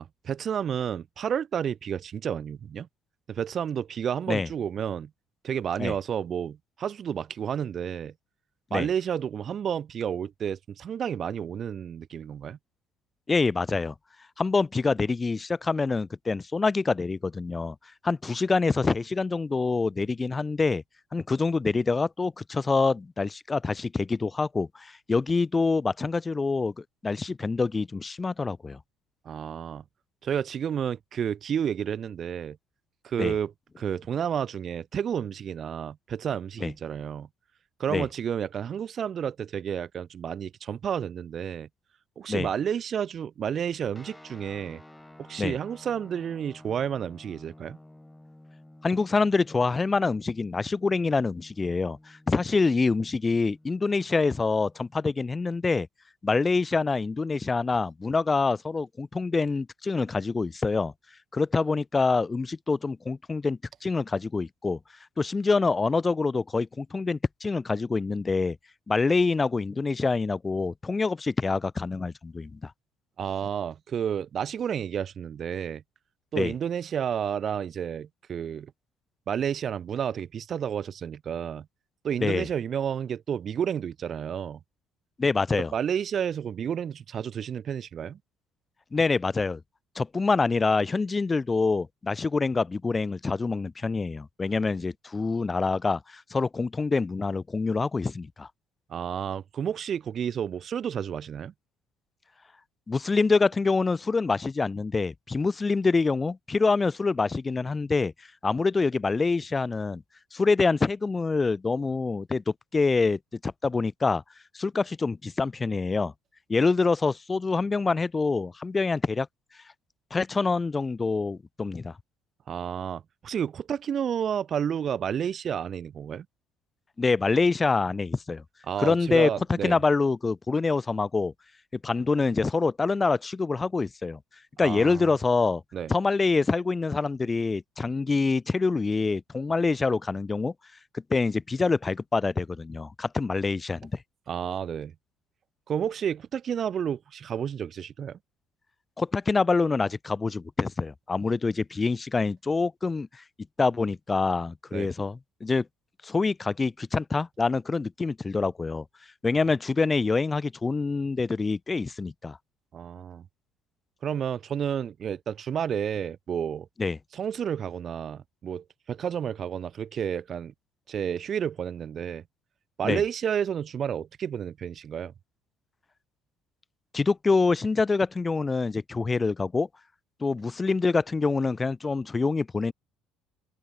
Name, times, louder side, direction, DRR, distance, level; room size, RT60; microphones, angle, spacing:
voice 1, 0.0-2.9 3.3-5.1 5.4-8.1 8.7-12.6 29.3-29.8 30.2-32.6 33.0-37.3 37.8-41.7 42.2-44.8 45.2-47.8 73.2-75.8 76.3-78.7 79.3-81.7 82.0-84.6 85.7-88.2 98.9-101.5 122.5-126.3 128.6-129.8 134.6-135.1 135.7-135.9 144.3-144.9 145.7-148.2 154.7-154.9 162.7-163.3 164.0-166.7 167.1-170.5 170.9-172.2 172.8-175.1, right 8 dB, 50° right, 0.4 m, -31 dB
voice 2, 13.3-13.9 14.4-17.8 18.0-20.8 21.1-28.8 33.2-33.3 36.6-36.7 37.9-38.1 42.3-42.5 45.4-45.5 48.8-55.9 56.2-60.9 61.3-64.8 65.2-68.6 68.9-72.7 76.4-76.5 82.2-82.5 85.2-85.7 88.9-89.6 90.0-98.5 102.9-108.1 108.4-110.0 110.3-114.2 114.5-116.1 116.5-119.3 120.1-121.9 127.0-128.4 128.8-129.3 129.6-131.3 131.8-134.2 134.6-135.6 135.9-140.5 140.9-144.0 149.0-153.1 153.6-155.7 156.0-158.8 159.2-162.4 166.8-167.0 172.8-173.0 176.9-179.7 180.2-182.7, left 4 dB, 25° left, 0.6 m, -26 dB
sound 1, 43.9-55.1, left 1 dB, 10° left, 6.7 m, -52 dB
open air
supercardioid pair, 75°, 0 cm